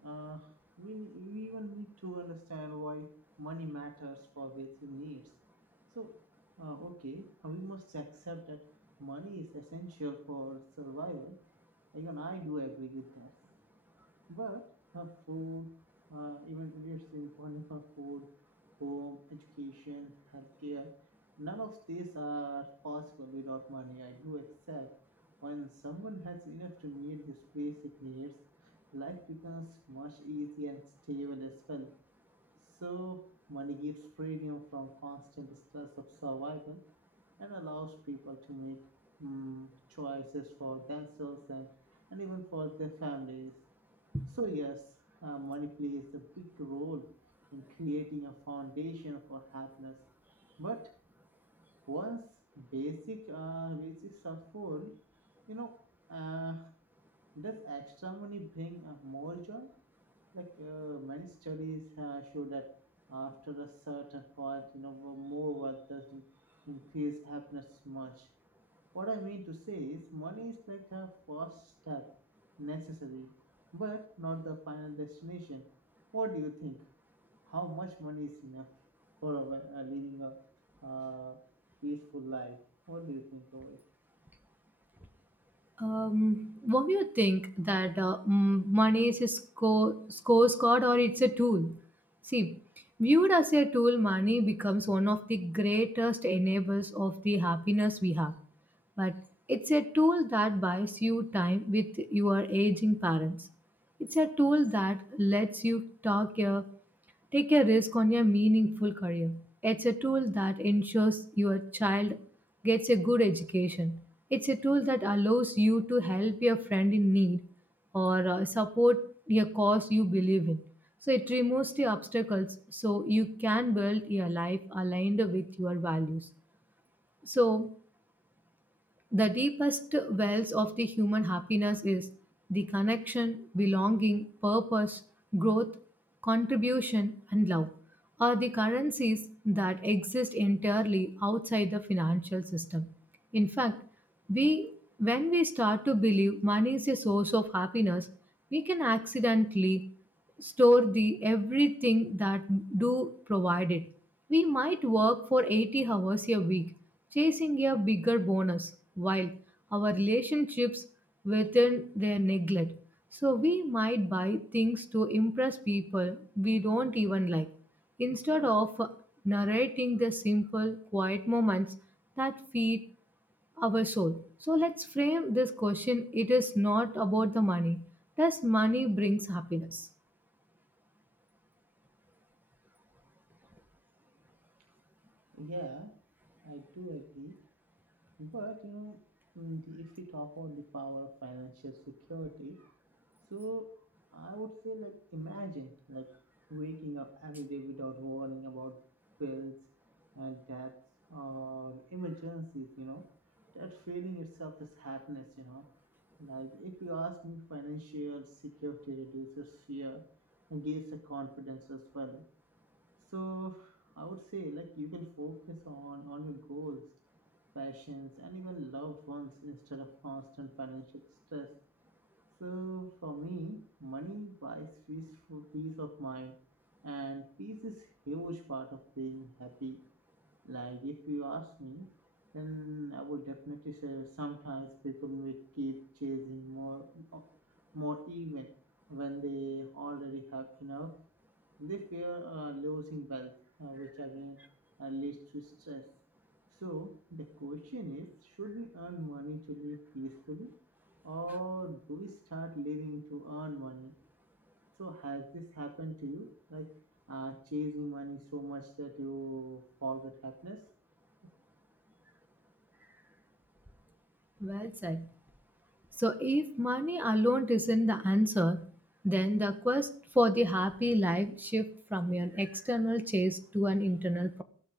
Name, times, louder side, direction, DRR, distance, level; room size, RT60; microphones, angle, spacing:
voice 1, 0.0-0.5 0.8-3.1 3.4-5.2 6.0-6.1 6.6-8.6 9.0-11.4 11.9-13.3 14.3-14.6 14.9-15.7 16.1-18.3 18.8-20.9 21.4-24.9 25.4-28.3 28.6-31.9 32.6-33.2 33.5-36.8 37.4-38.8 39.2-41.7 42.1-43.5 44.3-47.0 47.5-50.0 50.3-50.8 51.9-52.2 52.6-54.9 55.5-55.7 56.1-56.7 57.4-59.7 60.3-62.7 63.1-66.2 66.7-68.3 68.9-72.0 72.6-73.3 73.7-75.6 76.1-76.8 77.5-78.7 79.2-80.3 80.8-81.4 81.8-82.6 82.9-83.8 185.3-185.9 186.4-187.4 188.2-189.0 189.4-191.8 192.1-192.7 193.3-193.7 194.1-196.1 196.5-198.8 199.2-199.6 200.2-200.7 201.1-203.0 203.5-205.6 206.2-210.0 210.5-212.2 213.1-216.8 217.6-221.5 222.4-226.3 226.8-229.8 230.4-231.9 232.3-237.2 237.7-238.5 238.9-240.9 241.6-243.3 243.6-244.4 244.8-245.8 246.5-250.5 251.0-253.9 254.8-256.7 257.1-260.6, right 1 dB, 90° right, 5 dB, 2.1 m, -41 dB
voice 2, 85.8-91.8 92.2-92.6 93.0-98.3 99.0-99.1 99.5-103.5 104.0-106.6 107.3-112.2 112.6-114.0 114.3-117.4 117.9-120.6 121.1-126.3 127.2-127.7 129.1-132.1 132.5-135.0 135.3-135.7 136.2-137.7 138.2-142.9 143.3-143.7 144.3-144.7 145.0-148.1 148.5-149.8 150.4-153.9 154.3-156.7 157.1-159.3 159.7-160.8 161.2-162.8 163.1-167.5 168.0-168.9 169.2-171.7 172.2-172.8 173.6-177.9 178.2-179.9 264.4-265.1 266.0-268.7 269.0-269.9 270.1-274.4, equal, 10° right, 9 dB, 1.4 m, -28 dB
16.0 x 12.5 x 5.3 m, 0.43 s
head